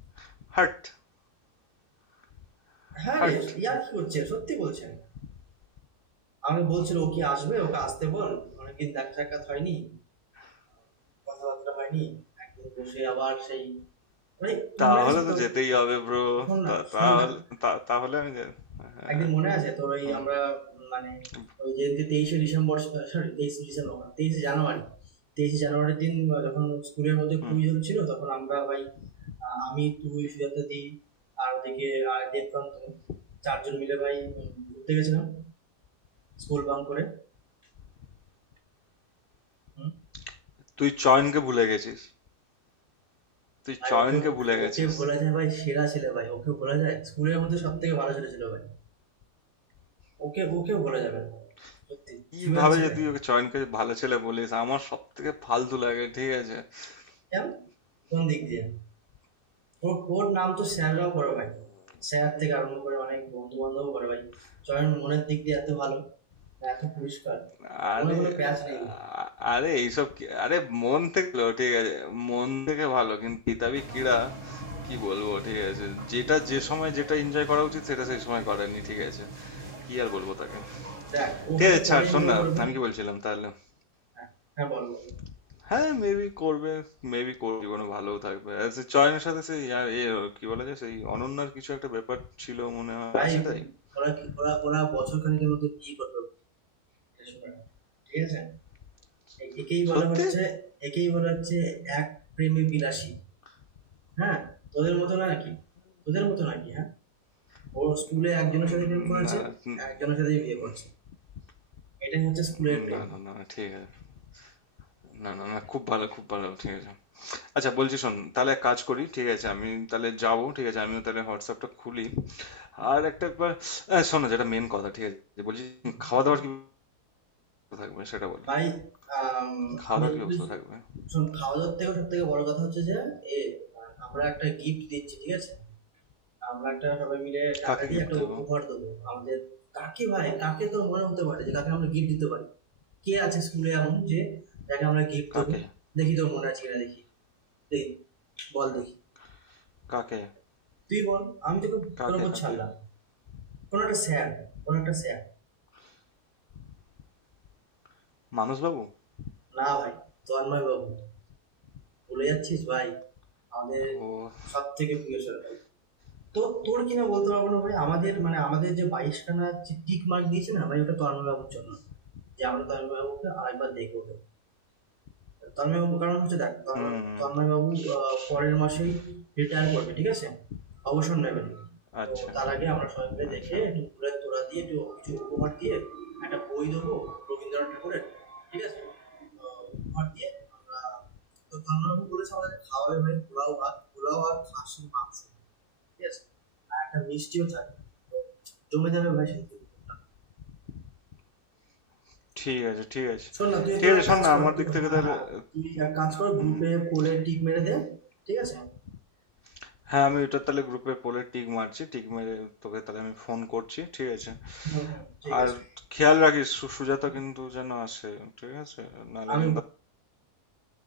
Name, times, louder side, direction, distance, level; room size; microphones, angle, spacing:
voice 1, 0.2-0.9 2.9-3.3 10.4-10.5 14.8-19.3 20.1-20.2 21.3-21.5 27.4-27.6 40.3-40.4 40.8-42.1 43.6-45.0 51.6-51.8 52.3-57.1 67.7-68.3 68.7-81.3 81.6-83.5 85.6-93.6 99.3-99.4 100.1-100.3 103.5-103.6 108.6-109.8 110.6-110.7 112.7-113.9 114.3-114.5 115.1-126.7 127.7-128.5 129.8-131.1 137.6-138.4 141.5-141.6 145.3-145.7 149.5-149.6 149.9-150.3 152.0-152.6 155.7-155.9 158.3-158.9 163.9-164.6 176.7-177.3 177.7-178.3 179.5-179.8 181.9-182.4 183.3-183.6 189.7-190.0 202.4-205.4 206.4-206.6 207.0-207.1 209.5-215.6 215.9-219.6, left 5 dB, 75° left, 0.5 m, -28 dB
voice 2, 2.9-5.0 6.4-10.0 11.3-13.8 14.4-15.6 16.5-17.4 19.1-21.3 21.6-25.0 25.4-29.0 29.4-31.0 31.4-33.0 33.4-35.5 36.4-37.3 39.8-40.0 43.8-48.7 50.2-51.5 52.1-53.0 57.3-57.7 58.1-58.8 59.8-61.7 62.0-64.4 64.6-66.2 66.6-67.5 67.8-69.0 79.8-79.9 81.1-82.8 84.2-84.3 84.6-85.2 93.2-93.6 94.0-96.3 97.2-97.6 98.1-98.6 99.4-103.2 104.2-105.6 106.1-106.9 107.7-110.9 112.0-113.2 117.8-117.9 122.8-122.9 125.8-126.4 128.5-130.6 131.1-135.7 136.4-142.5 143.0-145.6 145.9-147.0 147.7-148.0 148.4-149.0 150.9-152.8 153.7-155.3 159.5-161.1 162.1-163.1 163.5-164.1 164.5-165.6 166.3-171.8 172.4-174.2 175.4-180.4 180.8-181.7 182.0-191.0 191.5-195.2 196.0-196.2 196.7-197.7 198.1-198.4 198.7-200.0 203.3-208.0 208.3-208.7 214.6-215.6 219.3-219.6, right 7 dB, 90° right, 0.4 m, -29 dB
sound 1, 73.7-82.6, right 3 dB, 45° right, 2.8 m, -41 dB
11.0 x 6.8 x 3.8 m
omnidirectional pair, 1.7 m